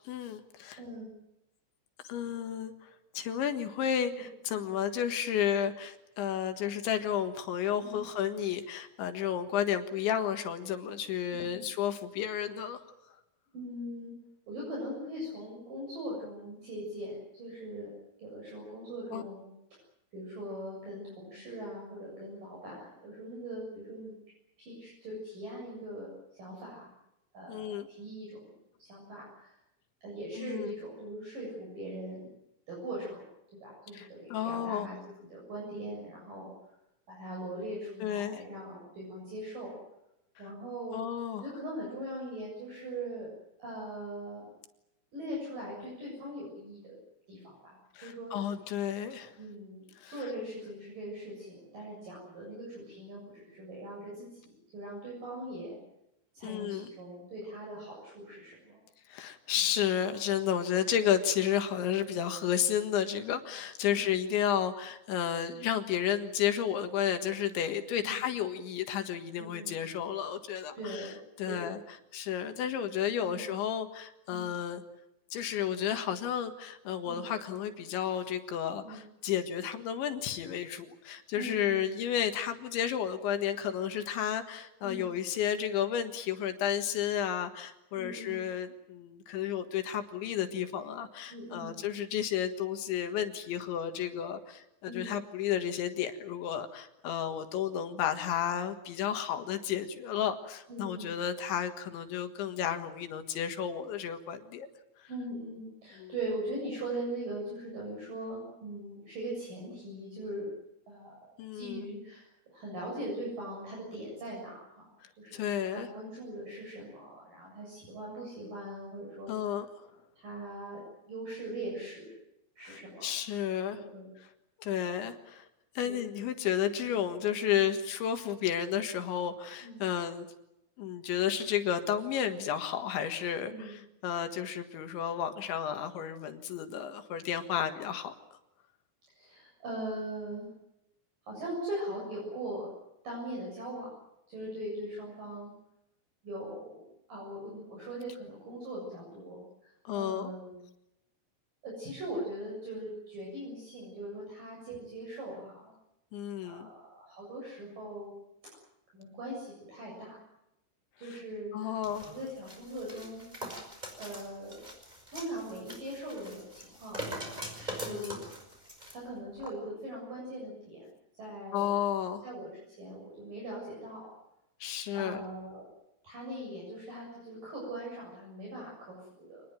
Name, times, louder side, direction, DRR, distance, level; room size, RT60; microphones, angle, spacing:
voice 1, 0.1-0.8 2.0-12.8 19.1-19.2 27.5-27.9 30.4-30.7 33.9-34.9 38.0-38.4 40.9-41.4 48.0-49.4 50.0-50.1 56.4-56.9 59.1-71.8 72.1-74.8 75.3-104.7 106.0-106.1 111.4-111.8 115.0-115.9 119.3-119.9 122.7-123.8 124.6-125.5 125.8-130.3 130.8-138.1 149.9-150.3 156.1-156.7 161.5-162.1 167.9-168.2 171.5-172.3 174.6-175.2, left 9 dB, 70° left, 7 dB, 3.7 m, -32 dB
voice 2, 0.8-1.1 7.8-8.1 11.3-11.6 13.5-14.1 14.5-17.9 18.2-19.5 20.1-24.1 24.6-26.9 27.3-28.5 28.8-29.6 30.0-32.3 32.7-33.3 33.5-36.5 37.1-39.7 40.4-41.0 41.4-43.3 43.6-44.5 45.1-47.0 47.3-48.3 49.4-55.8 56.3-58.8 59.5-59.6 63.9-64.3 68.0-68.2 69.4-69.8 70.7-71.2 71.5-71.7 73.2-73.5 74.3-74.5 77.1-77.2 78.8-79.0 81.3-81.9 84.8-85.1 87.9-88.5 91.3-91.8 94.9-95.1 100.7-101.2 105.1-110.5 110.9-111.2 111.5-114.9 115.2-119.3 120.2-120.8 121.1-122.1 122.6-123.1 123.7-124.1 125.8-126.0 126.8-126.9 127.5-127.6 129.6-129.8 133.5-133.8 139.2-140.5 141.2-142.7 143.0-143.9 144.3-145.5 146.2-149.4 149.6-150.5 151.6-155.7 156.4-158.1 158.9-160.2 161.0-161.7 162.1-163.2 164.0-164.7 165.1-168.3 168.9-170.9 171.2-171.7 172.2-174.1 174.9-175.7 176.0-179.4, right 1 dB, 40° right, -3 dB, 8.8 m, -41 dB
sound 1, 161.8-169.0 169.4-169.5, right 1 dB, 10° right, 5.4 m, -43 dB
27.0 x 20.0 x 9.2 m, 0.87 s
omnidirectional pair, 6.0 m